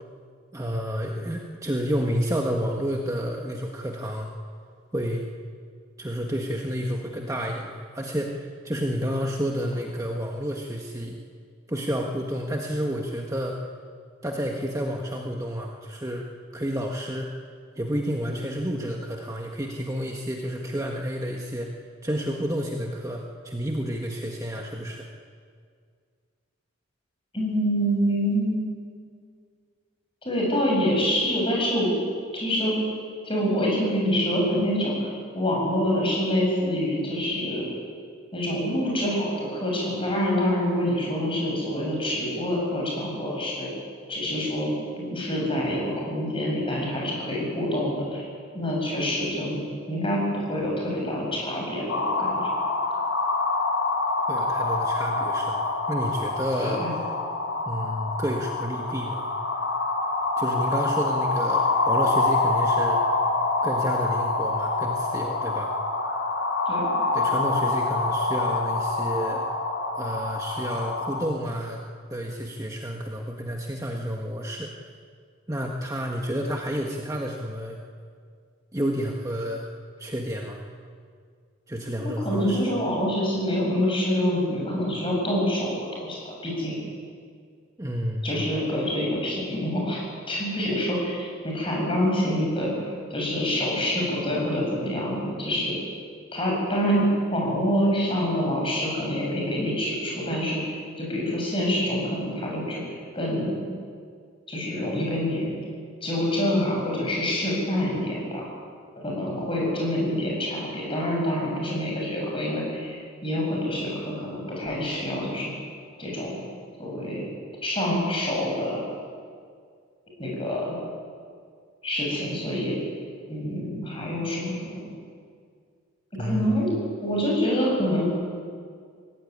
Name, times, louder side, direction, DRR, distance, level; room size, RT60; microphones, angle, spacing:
voice 1, 0.5-4.3 4.9-5.2 6.0-11.2 11.7-13.6 14.2-16.2 16.5-17.3 17.8-21.7 22.0-25.1 54.3-56.8 57.7-59.3 60.4-63.0 63.6-65.7 67.1-69.4 70.0-71.8 72.1-74.7 75.5-77.8 78.7-79.6 80.0-80.6 81.7-82.7 87.8-88.3 126.2-126.5, equal, 15° right, 0 dB, 1.4 m, -30 dB
voice 2, 27.3-28.6 30.2-31.9 32.3-32.8 33.2-37.6 38.3-43.7 44.1-48.3 48.5-49.6 49.9-52.5 56.6-56.9 66.7-67.0 82.0-86.8 88.2-95.8 96.3-100.6 101.0-102.8 103.1-103.7 104.5-105.5 106.0-108.5 109.0-115.5 116.0-116.4 116.8-117.2 117.6-118.8 120.2-120.8 121.8-122.8 123.3-124.9 126.1-128.1, equal, 25° left, -2 dB, 7.9 m, -26 dB
sound 1, 51.9-71.2, left 3 dB, 80° left, 4.1 m, -26 dB
23.5 x 17.5 x 9.6 m, 2.1 s
head